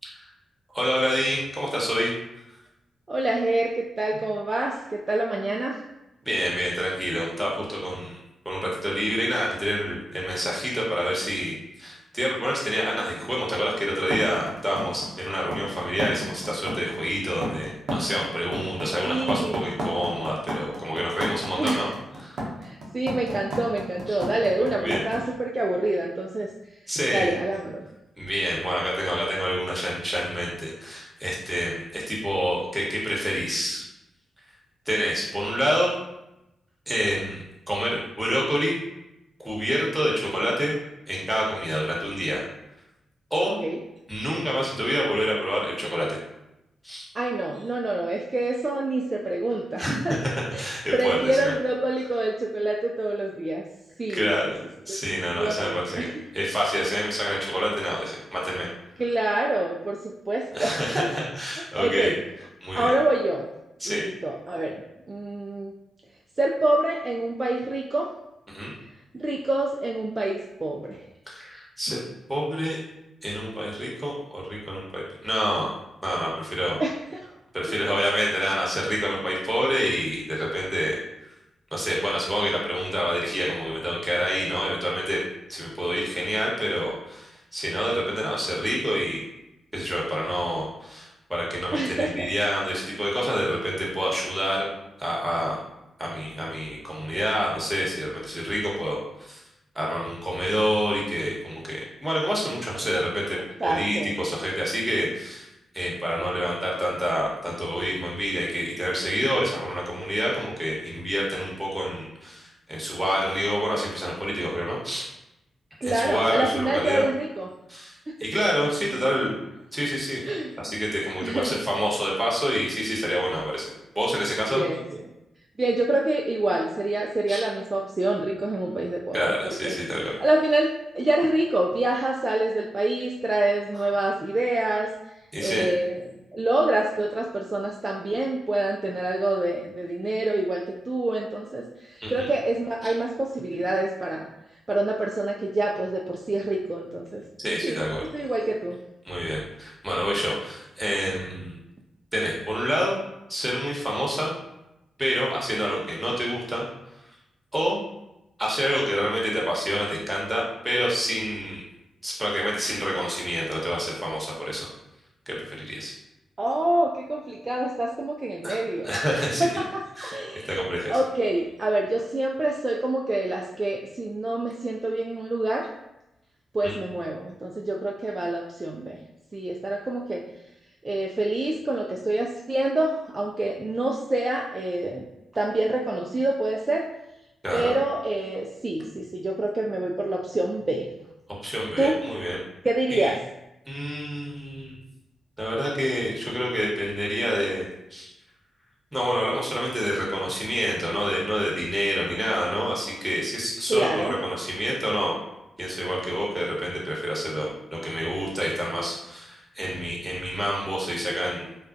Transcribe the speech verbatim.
Hola, Vladi, ¿cómo estás hoy? Hola Ger, ¿qué tal? ¿Cómo vas? ¿Qué tal la mañana? Bien, bien, tranquilo. Estaba justo con, con un ratito libre y nada, te tiré el, el mensajito para ver si... Te iba a proponer si tenía ganas de que juguemos. ¿Te acuerdas que el otro día estábamos en una reunión familiar, hicimos esta suerte de jueguito donde nos hacíamos preguntas, algunas capaz un poco Sí, incómodas, pero como que nos reímos un montón, ¿no? sí, me encantó, me encantó. Dale de una, porque Bien. estaba súper que aburrida, entonces, Sí, dale, hagámoslo. bien, bueno, acá tengo, acá tengo algunas ya, en ya en mente. Este, es tipo, ¿qué, qué preferís? Tenés, por un lado, en comer brócoli cubierto de chocolate en cada comida durante un día. Ok. O nunca más en tu vida volver a probar el chocolate. Ay, no, no, no, no, es que eso ni se pregunta. Es fuerte, sí. Prefiero el brócoli con el chocolate todos los días. Sí, sí, Claro, sí, sí, sí, no, no, eso me parece definitivamente. que es fácil. Si me sacan el chocolate, no, ese, mátenme. Claro, por supuesto. Ok, Ok, muy ahora bien. voy yo. Sí. Listo, a ver. mm, ser pobre en un país rico, Ujú. ricos en un país pobre. ¿Ser pobre en un país rico o rico en un país... No, no, no, prefiero, prefiero obviamente nada, ser rico en un país pobre y de repente... No sé, bueno, supongo que la pregunta va dirigida como que me tengo que quedar ahí, ¿no? Eventualmente, si me puedo ir, genial, pero si no, de repente no, ser rico y, qué sé yo, para no, para que no me estén envidiando, ese tipo de cosas, de repente puedo ayudar a, a, a mi, a mi comunidad, no sé, si de repente soy rico, puedo armar un comedor y que, como que, bueno, como hacen muchos, no sé, de repente Exacto. políticos o gente así que, eh, para no levantar tanta, tanto egoísmo, envidia y, que, y tener seguidores, armar una comunidad, como que invierten un poco en, en su barrio, bueno, así empiezan los políticos, pero no, en su Claro, a barrio, la su final ya localidad. eres rico. Y claro, sí, total, sí, sí, sí. Así que te, como que te puedes ser famoso de paso y sí, sí, estaría bueno, me parece. ¿Vos en ese caso? Bien, bien. Bien, yo creo que igual sería, sería la misma opción, ricos en un país de pobres, Claro, sí, sí, porque tal cual. a la final ya eres rico, viajas, sales del país, traes nuevas ideas, Y sí, eh, logras que otras personas también puedan tener algo de, de dinero igual que tú, entonces creo ujú, que es ma- hay más posibilidades para, para una persona que ya pues de por sí es rico, entonces sí, sí, tal sí, cual. estoy igual que tú. Muy bien. Bueno, voy yo. Em, tenés, por un lado, ser muy famosa, pero haciendo algo que no te gusta, o hacer algo que realmente te apasiona, te encanta, pero sin, prácticamente sin reconocimiento, no te vas a hacer famosa por eso. ¿Qué preferirías? Oh, qué complicado, estás como que en el medio. Sí, está compleja esa. Ok, a ver, yo siempre soy como que de las que si no me siento bien en un lugar, pues me Mm, muevo. Entonces yo creo que va la opción B. Sí, estará como que eh, feliz con lo que estoy haciendo, aunque no sea eh, tan bien reconocido, puede ser, claro. pero eh, sí, sí, sí, yo creo que me voy por la opción B. Opción B, ¿Tú muy bien. qué dirías? Y mm, la verdad que yo creo que dependería de... No, bueno, hablamos solamente de reconocimiento, ¿no? De, no de dinero ni nada, ¿no? Así que si es solo por Claro, reconocimiento, no. Pienso igual que vos, que de repente prefiero hacer lo, lo que me gusta y estar más en mi, en mi mambo, se dice acá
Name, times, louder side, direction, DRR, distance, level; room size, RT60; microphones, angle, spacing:
voice 1, 0.7-2.1 6.2-8.2 8.4-11.5 11.8-21.9 22.2-22.4 24.1-24.2 24.8-25.0 26.9-27.3 28.2-33.9 34.9-35.9 36.9-38.8 39.4-40.7 41.1-42.4 43.3-43.6 44.1-46.2 46.8-47.1 49.8-50.3 50.6-51.5 54.1-54.6 54.9-56.1 56.3-58.7 60.5-62.1 62.6-62.9 63.8-64.0 68.5-68.7 71.3-72.0 72.3-72.8 73.2-75.7 76.0-76.8 77.5-81.0 81.7-85.2 85.5-89.2 89.7-94.7 95.0-95.6 96.0-99.4 99.7-105.5 105.7-115.0 115.8-117.0 117.7-117.9 118.2-119.3 119.7-120.2 120.6-123.7 123.9-124.6 127.3-127.4 129.1-130.1 135.3-135.7 142.0-142.3 142.8-142.9 147.4-148.0 149.0-151.6 152.1-153.0 153.3-154.3 155.0-156.6 157.5-157.8 158.4-161.6 162.0-164.7 165.3-165.9 168.4-168.6 168.8-169.5 170.0-170.2 170.4-171.0 176.6-176.8 187.4-187.7 191.4-192.4 192.9-193.1 193.7-194.8 195.4-198.1 198.9-205.2 205.6-211.5, equal, 10° right, -4 dB, 1.0 m, -27 dB
voice 2, 3.1-5.8 19.0-19.6 21.6-21.9 22.6-26.5 27.1-27.8 43.6-43.8 47.1-50.2 50.5-50.7 50.9-53.6 54.0-54.3 54.9-56.0 59.0-60.0 60.3-61.1 61.8-62.2 62.7-63.4 63.9-64.8 65.1-65.7 66.4-68.1 69.1-71.0 76.8-76.9 77.2-77.3 77.7-77.9 91.7-92.3 103.6-104.1 115.8-117.5 118.1-118.2 120.2-120.5 121.2-121.5 124.5-125.0 125.6-129.8 130.2-134.9 135.4-136.0 136.3-144.3 144.7-147.2 147.6-147.8 148.1-148.8 166.4-169.0 169.6-170.6 170.9-175.7 176.5-179.0 179.3-180.2 180.8-185.0 185.3-186.9 187.5-190.9 191.8-192.0 192.6-193.2 203.7-204.1, right 2 dB, 35° right, -1 dB, 0.3 m, -26 dB
sound 1, 14.1-25.2, right 1 dB, 70° right, 0.6 m, -31 dB
2.4 x 2.2 x 2.5 m, 0.89 s
supercardioid pair, 40°, 0 cm